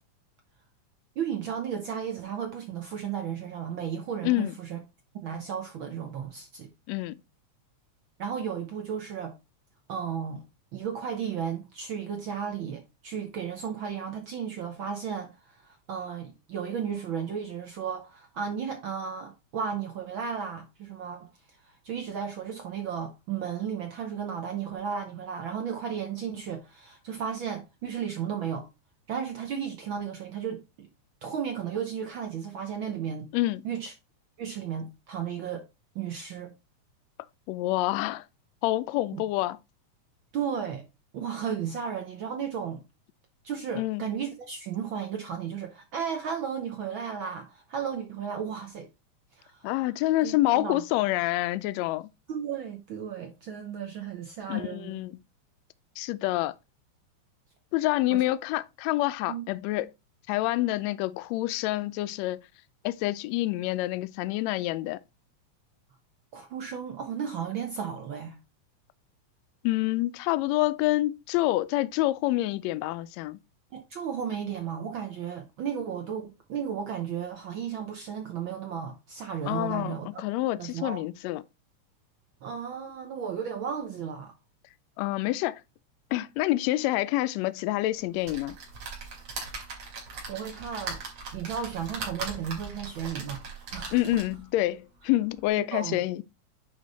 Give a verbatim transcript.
因为你知道那个伽椰子它会不停的附身在人身上嘛，每一户人都会嗯附身很难消除的这种东西。嗯然后有一部就是，嗯，一个快递员去一个家里去给人送快递，然后他进去了，发现，嗯，有一个女主人就一直说啊，你很，啊，哇，你回来啦，就什么，就一直在说，就从那个门里面探出个脑袋，你回来啦，你回来啦。然后那个快递员进去，就发现浴室里什么都没有，但是他就一直听到那个声音，他就后面可能又进去看了几次，发现那里面嗯，浴池浴池里面躺着一个女尸。哇，好恐怖啊！对，哇，很吓人，你知道那种，就是嗯。感觉一直在循环一个场景，就是哎，hello，你回来啦，hello，你回来，哇塞，啊，真的是毛骨天呐，悚然这种。对对，真的是很吓人。嗯，是的，不知道你有没有我觉得，看看过好，哎，嗯，不是台湾的那个哭声，就是 S H E 里面的那个 Selina 演的。哭声，哦，那好像有点早了喂。嗯，差不多跟咒在咒后面一点吧，好像。哎，咒后面一点嘛，我感觉那个我都那个我感觉好像印象不深，可能没有那么吓人，我感觉我哦，可能我记错名当时忘字了。啊，那我有点忘记了。嗯，没事儿。那你平时还看什么其他类型电影吗？我会看，你知道我喜欢看恐怖，那肯定会看悬疑嘛。嗯嗯，对，我也看悬嗯，疑。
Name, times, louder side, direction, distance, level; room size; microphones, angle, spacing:
voice 1, 1.2-4.8 5.2-6.7 8.2-9.3 9.9-10.4 10.7-21.3 21.6-28.7 29.1-30.9 31.2-33.3 33.6-33.9 34.4-35.6 35.9-36.5 39.1-39.2 40.3-40.8 41.1-42.8 43.4-48.9 49.4-49.7 50.2-50.8 52.3-55.0 58.1-58.3 59.3-59.4 66.3-68.4 73.7-80.2 80.6-81.0 82.4-84.3 90.3-91.0 91.3-93.4 93.7-94.2 95.6-96.0, right 7 dB, 80° right, 1.1 m, -34 dB
voice 2, 4.2-4.5 6.9-7.2 33.3-33.6 37.5-38.2 38.6-39.6 43.8-44.0 49.6-52.1 54.5-55.2 56.0-56.5 57.7-59.9 60.3-62.4 62.8-65.0 69.6-73.4 79.5-81.4 85.0-85.6 86.1-88.6 93.9-96.2, left 17 dB, 80° left, 1.6 m, -27 dB
sound 1, 88.2-94.5 95.0-95.1 95.4-95.5, right 4 dB, 65° right, 3.6 m, -39 dB
9.6 x 3.7 x 4.0 m
omnidirectional pair, 3.5 m